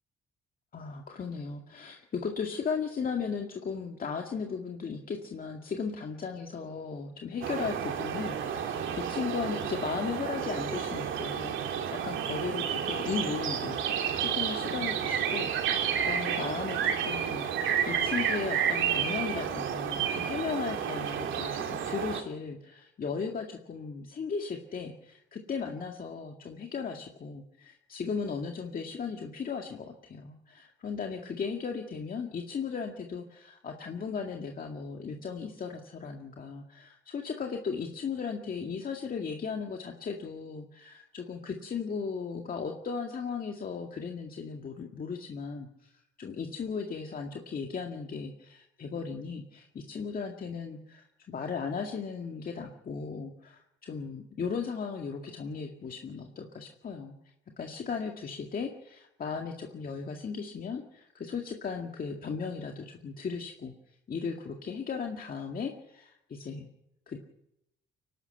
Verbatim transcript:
아 그러네요. 이것도 시간이 지나면은 쪼금 나아지는 부분도 있겠지만 지금 당장에서 좀 해결할 부분은 이 친구한테 이제 마음의 허락이 안 되시니까 약간 거리를 두되 이 모임도 쪼금 시간을 두시고 그다음에 마음에 쪼끔 이 친구의 어떤 방향이라든가 좀 해명할 때 쪼끔 들으실 여유가 쪼끔 생기실 때 그때 만나서 좀 해결하시고 지금은 어느 정도의 시간이 좀 필요하신 것 같아요. 그런 다음에 그게 해결이 되면 이 친구들한테도 아 당분간은 내가 뭐 일정이 있어서라든가 솔직하게 또 이 친구들한테 이 사실을 얘기하는 거 자체도 쪼금 그 친구가 어떠한 상황에서 그랬는지는 모르 모르지만 좀 이 친구에 대해서 안 좋게 얘기하는 게 돼 버리니 이 친구들한테는 좀 말을 안 하시는 게 낫고 좀 요런 상황을 요렇게 정리해 보시면 어떨까 싶어요. 약간 시간을 두시되 마음에 쪼끔 여유가 생기시면 그 솔직한 그 변명이라도 조금 들으시고 일을 고렇게 해결한 다음에 이제 그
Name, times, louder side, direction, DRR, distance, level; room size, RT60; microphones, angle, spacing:
voice 1, 0.7-13.8 14.2-45.9 46.2-57.1 57.6-63.7 64.1-66.7 67.1-67.2, left 5 dB, 45° left, 2 dB, 2.1 m, -36 dB
sound 1, 7.4-22.2, right 8 dB, 75° right, 2.7 m, -31 dB
24.0 x 12.5 x 9.0 m, 0.84 s
cardioid pair, 90°, 20 cm